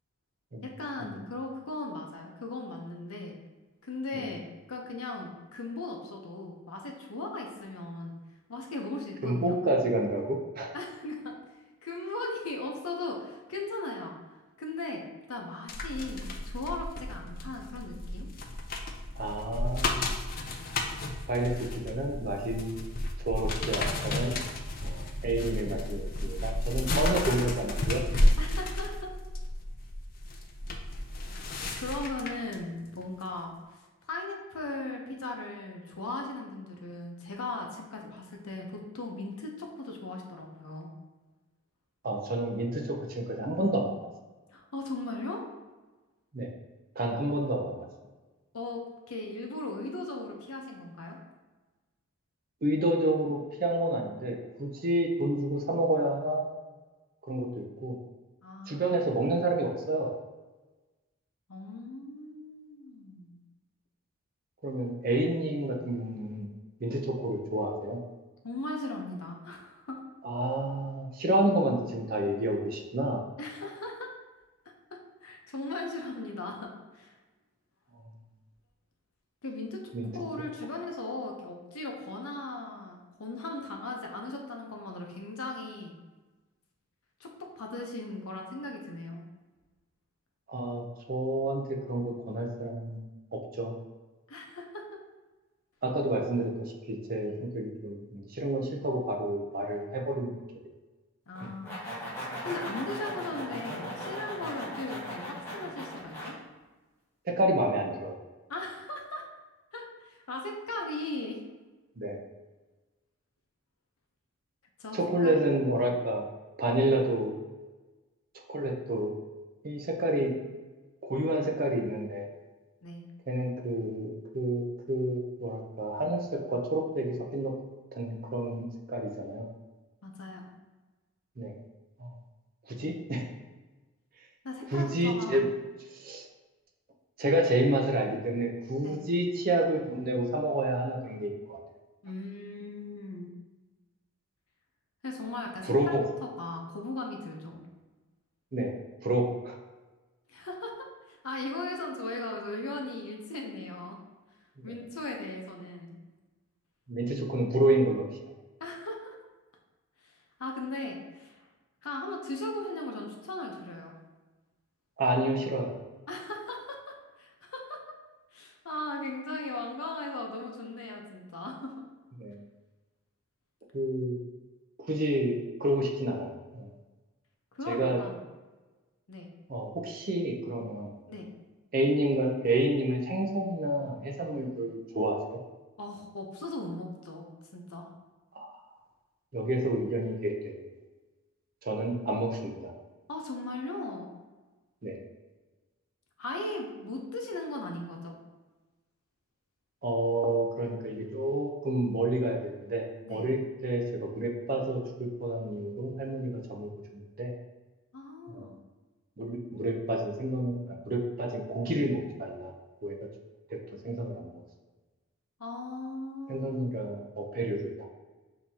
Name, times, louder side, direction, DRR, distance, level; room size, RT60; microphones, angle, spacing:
voice 1, 0.6-3.4 3.8-8.1 8.5-9.6 10.7-11.3 11.8-14.1 14.6-15.0 15.3-18.3 28.4-29.1 31.8-40.9 44.5-45.5 48.5-48.8 49.1-51.2 58.4-58.8 61.5-63.4 68.4-70.0 73.4-74.1 74.9-77.1 79.4-79.8 80.1-86.0 87.2-89.3 94.3-94.8 97.2-97.3 101.3-101.8 102.4-106.4 108.5-109.2 109.7-111.4 114.8-115.4 115.8-115.9 122.8-123.0 130.0-130.5 134.4-135.4 138.8-139.0 142.0-143.3 145.0-146.0 146.4-147.7 150.3-154.0 154.6-156.0 158.6-159.2 160.4-161.5 161.8-163.9 166.1-167.8 168.3-171.7 177.5-178.2 179.1-179.3 181.1-181.3 185.8-187.9 193.1-194.1 196.2-198.2 203.0-203.3 207.9-208.6 215.4-216.5, left 2 dB, 90° left, 2 dB, 0.8 m, -38 dB
voice 2, 9.2-10.7 19.2-20.1 21.3-22.7 23.2-24.4 24.8-28.0 42.0-44.0 46.3-46.5 47.0-47.8 52.6-56.5 57.3-58.0 58.7-60.1 64.6-66.5 66.8-68.0 70.2-73.2 79.9-80.1 90.5-93.0 93.3-93.7 95.8-100.3 107.3-108.2 112.0-112.2 114.9-116.2 116.6-117.3 118.5-119.1 119.6-120.3 121.0-122.3 123.3-127.5 127.9-129.5 131.4-131.5 132.0-132.1 132.7-133.3 134.7-135.5 135.9-136.2 137.2-141.6 145.6-146.1 148.5-148.7 149.0-149.6 154.6-154.7 156.9-158.0 165.0-165.7 172.2-172.4 173.7-174.2 174.8-176.7 177.7-178.0 179.5-180.9 181.7-185.4 188.3-188.5 189.3-190.6 191.6-192.7 194.8-195.0 199.8-206.7 207.2-207.3 208.3-208.5 209.2-212.5 212.8-213.1 213.5-214.4 216.3-217.8, right 1 dB, 40° right, 2 dB, 0.5 m, -29 dB
sound 1, 15.7-32.6 33.0-33.2, left 1 dB, 40° left, 0.4 m, -32 dB
sound 2, 101.4-106.3, equal, 10° left, 1.1 m, -38 dB
6.4 x 2.8 x 2.7 m, 1.2 s
head